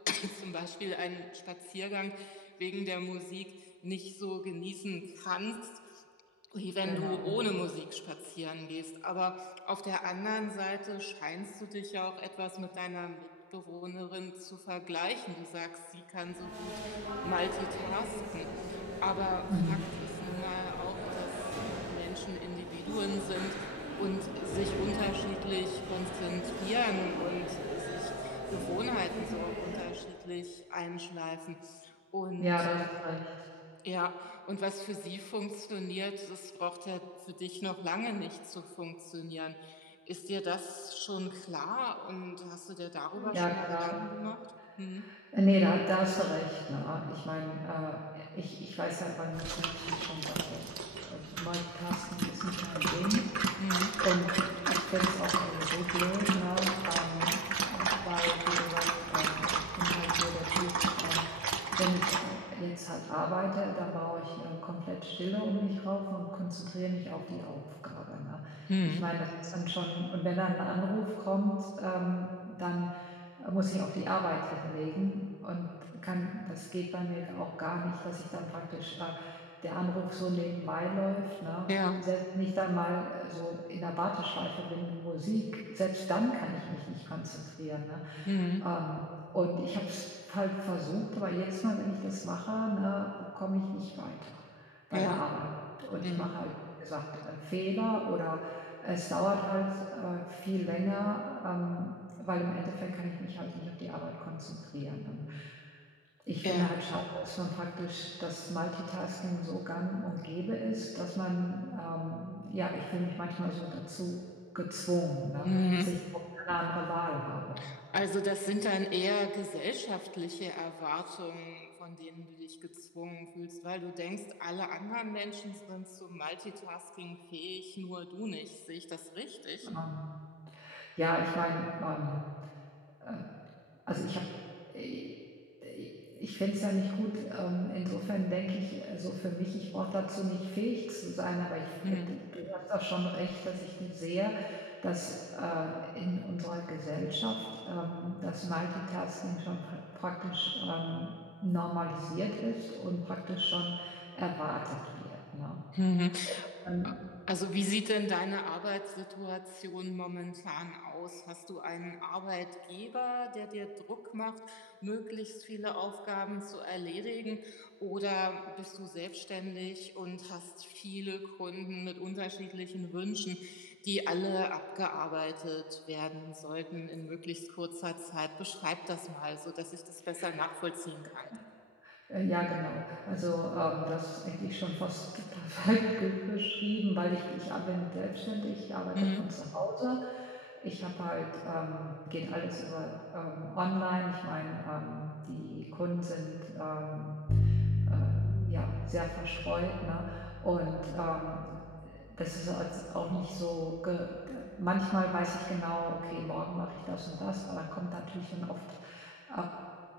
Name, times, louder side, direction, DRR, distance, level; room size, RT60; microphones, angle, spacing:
voice 1, 0.1-3.4 3.8-5.6 6.5-13.2 13.5-23.7 24.0-32.8 33.8-44.4 44.8-45.0 53.6-54.0 68.7-69.0 81.7-82.0 88.2-88.6 94.9-95.2 96.0-96.3 106.4-106.7 115.4-115.9 117.6-122.6 122.9-129.7 141.8-142.2 155.7-156.5 156.8-156.9 157.3-181.3 188.9-189.2, left 3 dB, 40° left, 6 dB, 1.2 m, -37 dB
voice 2, 6.8-7.4 19.5-19.9 32.4-33.3 43.2-44.0 44.9-50.7 51.0-53.4 54.0-54.3 54.7-57.3 57.6-60.7 61.0-69.3 69.5-75.7 76.0-81.7 82.0-89.0 89.3-90.0 90.3-93.1 93.3-95.5 95.8-96.5 96.8-105.7 106.3-114.3 114.5-116.0 116.3-117.6 129.6-130.0 130.5-132.6 133.0-133.2 133.9-134.2 134.7-135.2 135.6-135.9 136.2-151.2 151.4-155.6 156.3-156.4 156.6-157.0 180.2-180.3 181.3-181.4 181.8-209.4, equal, 15° right, -3 dB, 2.2 m, -35 dB
sound 1, 16.2-29.8, equal, 35° right, 4.6 m, -39 dB
Dog, 49.3-62.2, right 4 dB, 80° right, 1.2 m, -33 dB
sound 2, 197.3-207.2, left 1 dB, 20° left, 0.7 m, -35 dB
28.0 x 11.5 x 8.3 m, 2.3 s
head